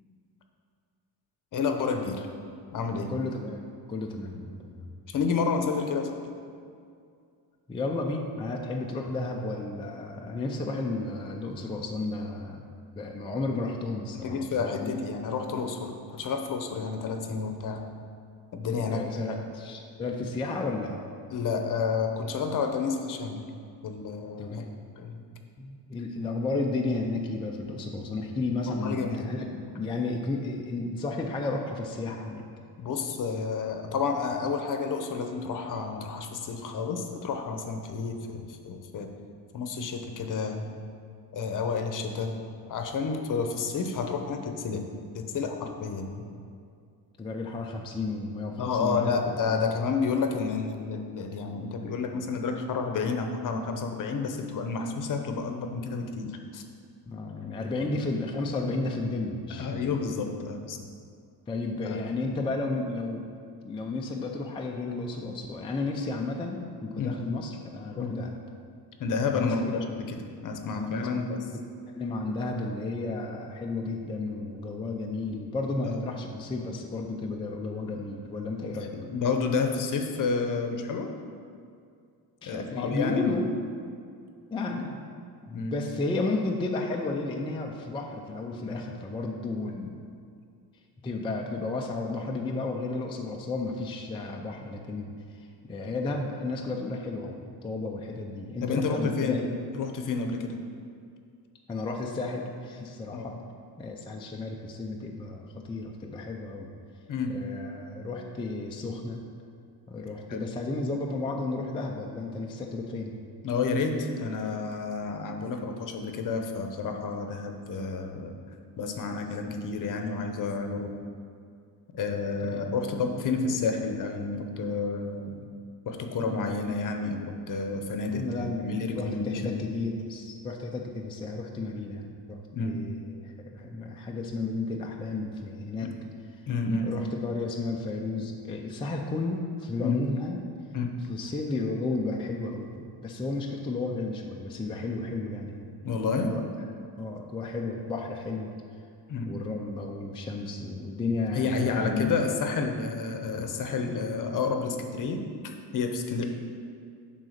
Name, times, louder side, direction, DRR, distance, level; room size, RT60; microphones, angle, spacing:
voice 1, 1.5-2.3 2.7-3.1 5.1-6.2 14.1-17.8 18.5-19.4 21.3-23.4 23.8-24.6 25.0-25.2 28.8-29.3 32.8-39.1 39.5-40.6 41.3-42.3 42.7-44.8 45.1-46.2 48.6-56.6 57.8-57.9 59.5-60.8 61.8-62.2 67.0-67.1 67.9-68.1 69.0-70.2 70.4-71.4 75.8-76.0 78.9-81.1 82.4-83.4 85.5-85.7 98.6-99.4 99.7-100.6 103.1-103.3 107.1-107.3 110.3-110.4 113.4-118.4 118.8-120.9 121.9-125.3 125.8-129.7 132.5-132.8 135.8-135.9 136.5-136.9 139.8-140.0 140.7-140.9 145.8-146.3 149.1-149.3 151.3-156.2, left 4 dB, 50° left, 5 dB, 0.8 m, -30 dB
voice 2, 3.1-3.6 3.9-4.8 7.7-12.7 13.0-15.0 18.7-21.1 24.4-24.8 25.6-32.5 47.2-49.5 57.1-60.0 61.5-63.2 63.6-68.3 69.3-69.9 70.6-78.9 82.4-83.5 84.5-85.0 85.5-90.0 91.0-95.1 95.4-99.5 101.7-103.4 103.8-106.7 107.3-109.2 109.9-113.1 122.5-122.6 128.1-135.9 136.8-140.4 141.1-145.8 146.3-146.5 147.0-148.5 149.2-152.2, left 3 dB, 15° left, 0 dB, 0.4 m, -33 dB
10.5 x 3.8 x 6.5 m, 2.3 s
cardioid pair, 175°, 41 cm